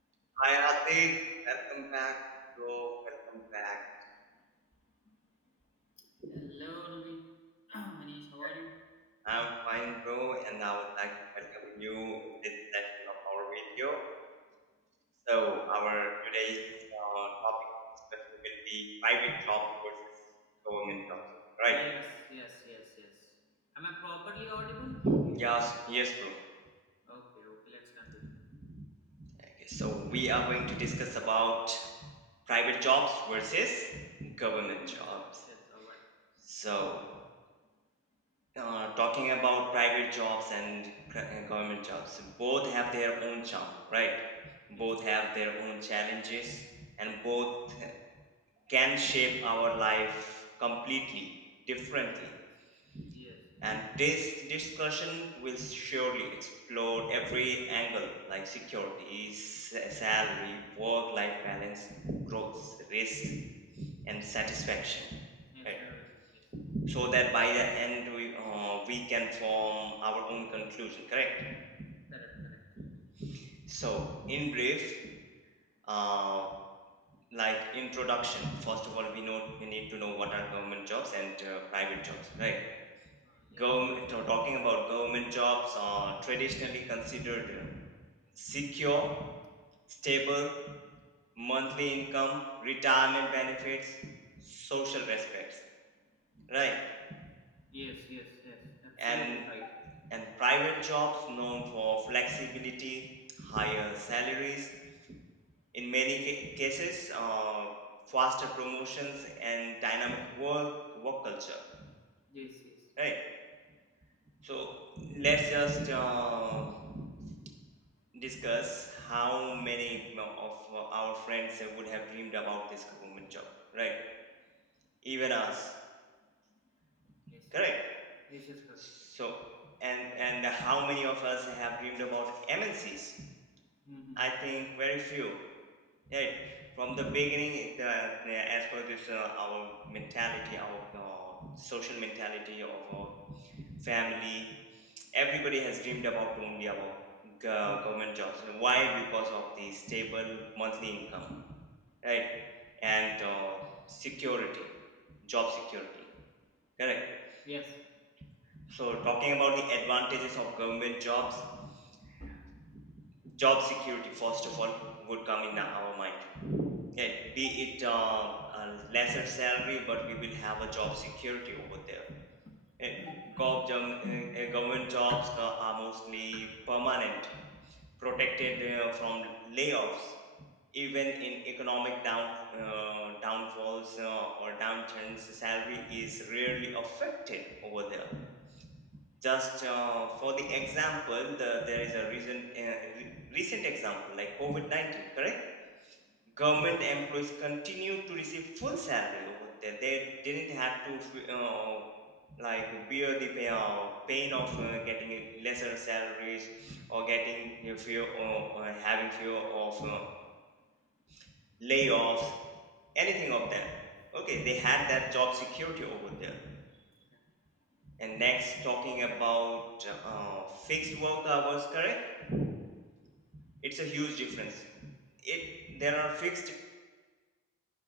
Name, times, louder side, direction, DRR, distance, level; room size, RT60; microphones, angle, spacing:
voice 1, 0.4-1.1 1.4-2.1 2.6-3.8 6.3-6.4 9.2-14.0 15.3-16.6 16.9-17.5 18.4-19.9 20.6-21.2 21.6-21.8 25.0-26.4 29.2-29.3 29.6-31.9 32.5-33.9 34.2-35.4 36.4-37.0 38.6-44.1 44.7-47.9 48.7-51.3 51.7-52.3 52.9-53.1 53.6-63.4 63.7-65.1 65.6-65.8 66.5-71.5 72.8-72.9 73.2-75.0 75.9-76.5 77.3-82.6 83.6-87.8 88.4-89.1 90.0-90.5 91.4-94.0 94.4-95.6 96.5-96.8 99.0-99.4 100.1-103.1 103.4-104.7 105.7-107.7 108.1-110.7 110.9-111.6 113.0-113.2 114.4-114.7 114.9-117.3 118.1-123.4 123.7-123.9 125.0-125.7 127.5-127.7 128.8-129.3 129.8-133.1 134.2-135.4 136.1-143.1 143.4-144.5 145.1-146.9 147.2-151.3 152.0-152.2 152.8-153.6 153.9-154.7 155.3-156.0 156.8-157.0 158.7-161.4 162.1-162.2 162.7-162.8 163.2-164.7 165.0-172.0 172.8-173.0 173.4-177.2 178.0-180.1 180.7-182.3 182.5-188.2 188.6-188.7 189.2-195.3 196.4-201.8 202.4-210.0 211.1-211.3 211.6-212.3 212.9-213.7 214.1-216.6 218.0-222.0 222.3-222.5 223.6-224.6 225.2-225.4 225.7-226.5, right 3 dB, 35° right, 3 dB, 0.8 m, -33 dB
voice 2, 6.3-7.2 7.7-8.7 21.7-22.0 22.3-23.3 23.7-25.0 27.1-28.3 34.6-36.0 44.7-44.9 52.0-52.2 53.1-53.4 65.5-66.0 72.1-72.6 83.3-83.7 97.7-99.7 112.3-112.9 127.3-127.5 128.3-128.8 133.9-134.3 147.6-147.9 157.4-157.8 162.2-162.4 164.4-164.6 165.5-165.7 167.4-167.6 170.1-171.1 171.5-171.7 172.5-172.6 173.0-173.6 174.0-174.2 175.1-175.2 176.3-176.4 177.6-177.7 206.6-206.9, left 2 dB, 30° left, 1 dB, 1.0 m, -46 dB
10.5 x 5.6 x 3.6 m, 1.4 s
head